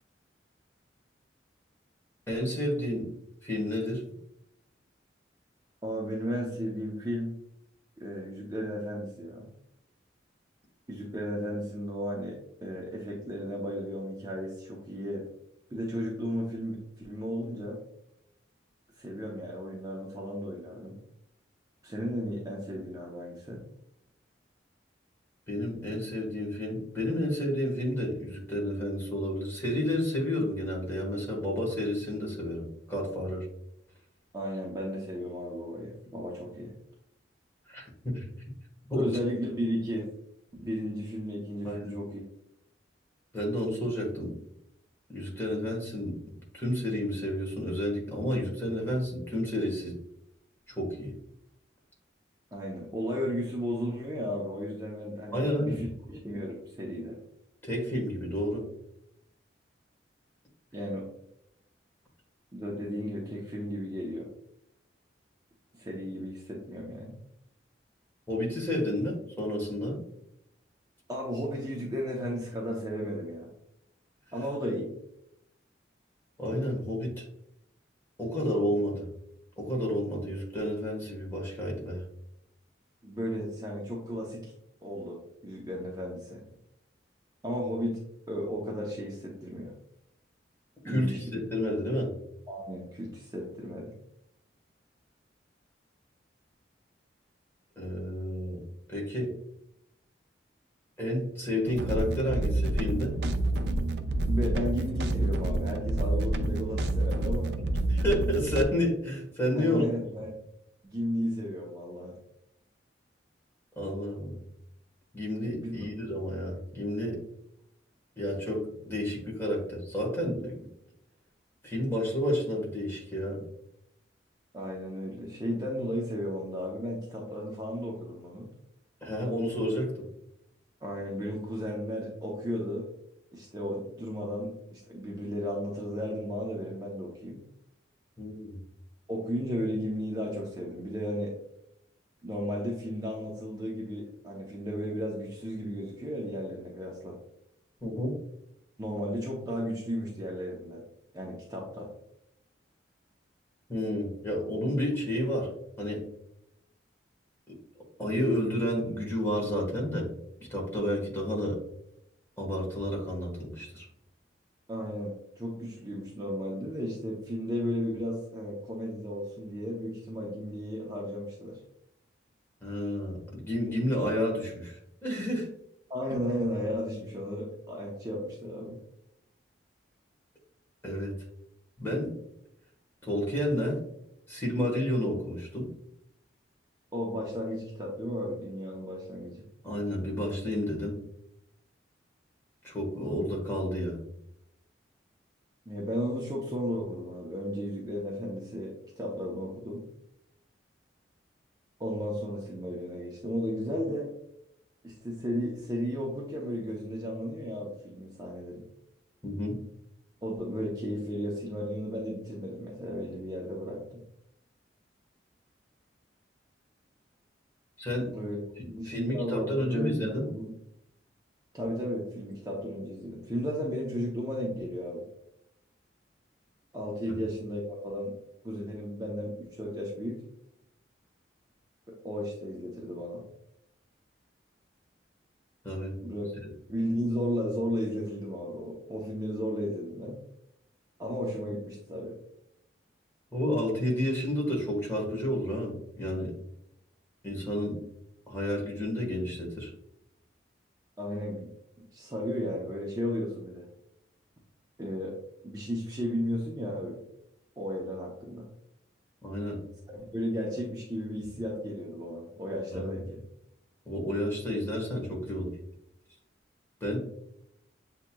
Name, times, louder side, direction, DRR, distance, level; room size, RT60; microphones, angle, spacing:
voice 1, 2.3-3.1 3.4-4.0 25.5-33.5 37.7-38.2 38.9-39.0 41.6-42.0 43.3-44.3 45.1-46.2 46.5-49.9 50.7-51.1 55.3-55.9 57.6-58.7 68.3-70.0 76.4-77.3 78.2-79.1 79.6-82.0 90.8-92.2 97.8-98.6 98.9-99.3 101.0-103.1 107.6-109.8 113.8-114.4 115.1-117.2 118.2-120.6 121.6-123.4 129.0-129.9 138.2-138.6 147.8-148.2 153.7-155.5 155.8-156.1 157.5-157.6 158.0-160.1 160.5-161.6 162.4-163.9 172.6-175.5 180.8-181.1 181.8-182.1 183.0-183.8 184.3-185.7 189.6-191.0 192.6-194.0 209.2-209.6 217.8-218.1 218.9-220.3 235.6-235.9 243.3-246.3 247.2-247.8 248.3-249.7 259.2-259.6 262.7-262.9 263.8-265.5 266.8-267.0, left 1 dB, 15° left, -2 dB, 1.3 m, -31 dB
voice 2, 5.8-7.3 8.0-9.5 10.9-15.3 15.7-17.8 19.0-21.0 21.8-23.6 34.3-36.7 38.9-40.1 40.5-42.2 52.5-57.2 60.7-61.1 62.5-64.3 65.7-67.2 71.1-73.5 74.3-74.9 83.0-84.5 84.8-86.4 87.4-88.0 88.3-89.7 90.8-91.4 91.7-91.9 92.5-93.9 104.3-107.6 109.5-110.4 110.8-112.2 115.6-115.7 124.5-128.5 130.8-132.9 133.3-137.4 139.1-141.3 142.2-147.2 148.8-150.8 151.1-151.9 164.7-171.6 175.9-178.8 186.9-189.4 195.7-199.9 201.8-204.1 204.8-208.6 210.2-214.0 218.1-218.4 218.7-220.5 221.5-225.1 226.7-228.1 228.4-230.2 231.9-233.2 236.0-236.3 236.7-240.2 241.0-242.1 251.0-251.5 251.9-253.7 254.8-255.2 255.4-257.0 257.6-258.5 259.9-263.2, equal, 20° right, -3 dB, 0.7 m, -34 dB
sound 1, 101.6-108.6, right 1 dB, 60° right, 0.4 m, -28 dB
7.4 x 2.9 x 2.2 m, 0.77 s
head